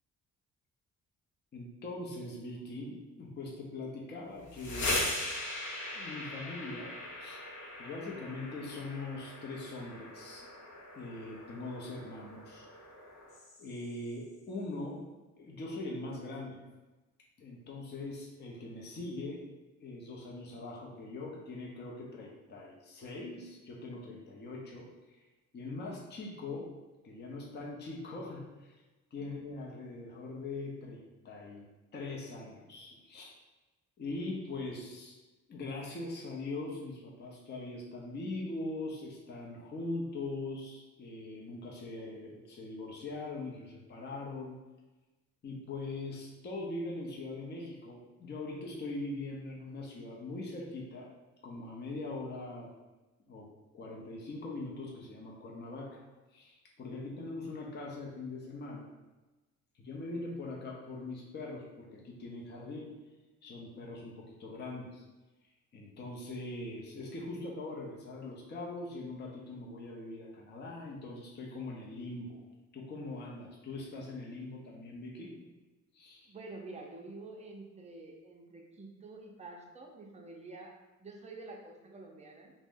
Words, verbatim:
Entonces, Vicky, pues te platicaba que mi familia, pues básicamente somos tres hombres. Eh, tengo dos hermanos. Eh, uno, yo soy el más grande. Entonces, el que me sigue es dos años abajo que yo, que tiene creo que treinta y seis. Yo tengo treinta y ocho. Y el más chico, que ya no es tan chico, tiene alrededor de treinta y tres años. Y pues, gracias a Dios, mis papás todavía están vivos, están juntos, eh, nunca se, se divorciaron ni se separaron. Y pues todos viven en Ciudad de México. Yo ahorita estoy viviendo en una ciudad muy cerquita, como a media hora o cuarenta y cinco minutos, que se llama Cuernavaca, porque aquí tenemos una casa de fin de semana. Y yo me vine por acá por mis perros, porque aquí tienen jardín. Son perros un poquito grandes. Entonces, es que justo acabo de regresar de Los Cabos y en un ratito me voy a vivir a Canadá, entonces estoy como en el limbo. ¿Tú cómo andas? ¿Tú estás en el limbo también, Vicky? Bueno, mira, yo vivo entre, entre Quito y Pasto. Mi familia, yo soy de la costa colombiana.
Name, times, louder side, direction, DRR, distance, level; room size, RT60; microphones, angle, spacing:
voice 1, 1.5-5.0 5.9-7.4 7.8-10.5 10.9-12.7 13.6-15.0 15.4-16.6 17.4-19.4 19.8-25.2 25.5-26.7 27.0-28.8 29.1-31.7 31.9-33.3 34.0-35.2 35.5-44.6 45.4-51.1 51.4-52.7 53.3-53.5 53.7-56.0 56.3-58.9 59.8-63.0 63.4-65.0 65.7-72.4 72.7-75.4 75.9-76.3, left 2 dB, 35° left, -2 dB, 0.6 m, -42 dB
sound 1, 4.4-14.1, left 1 dB, 80° left, 0.8 m, -40 dB
voice 2, 76.3-82.5, right 2 dB, 20° right, 1 dB, 0.5 m, -48 dB
2.5 x 2.1 x 3.5 m, 1.1 s
cardioid pair, 90°, 30 cm